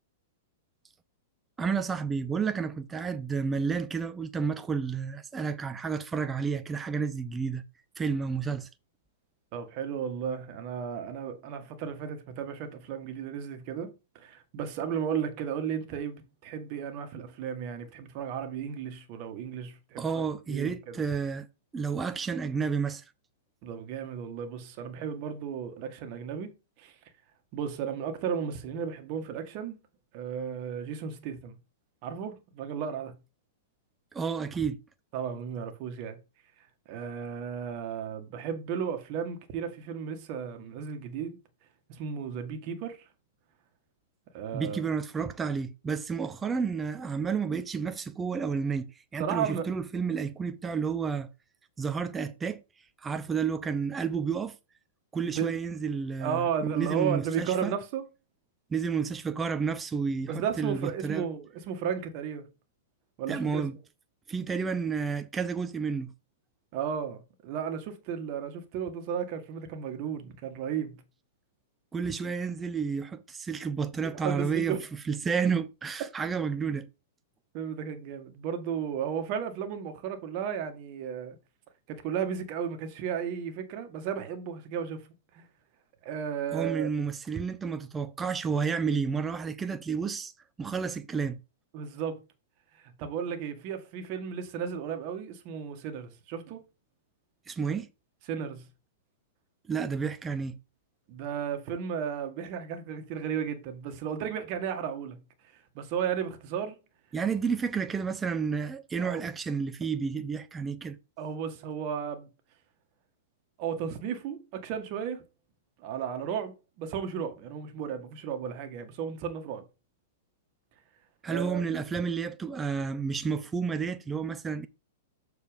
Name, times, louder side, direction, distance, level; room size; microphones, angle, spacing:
voice 1, 1.6-7.6 8.0-8.7 20.0-21.5 21.7-23.0 34.1-34.8 44.5-48.9 49.1-51.3 51.8-52.6 53.0-54.6 55.1-57.7 58.7-61.3 63.3-63.7 64.3-66.1 71.9-74.8 75.1-76.9 86.5-90.3 90.6-91.4 97.5-97.9 99.7-100.5 107.1-111.0 121.2-124.7, right 5 dB, 15° right, 0.7 m, -31 dB
voice 2, 9.5-21.0 23.6-26.5 26.8-26.9 27.5-29.8 30.1-31.6 32.0-33.2 35.1-36.2 36.9-41.4 41.9-43.0 44.3-44.8 49.2-49.8 55.3-55.5 56.2-58.1 60.3-62.5 63.2-63.6 66.7-71.0 74.1-74.8 77.5-81.4 81.9-85.1 85.3-85.4 86.0-86.9 91.7-92.2 92.7-96.6 98.3-98.7 101.1-105.2 105.7-106.8 109.0-109.2 111.2-112.3 113.6-115.2 115.8-119.6 121.3-121.8, right 7 dB, 45° right, 1.7 m, -34 dB
6.9 x 4.6 x 5.2 m
hypercardioid pair, 120°, 0 cm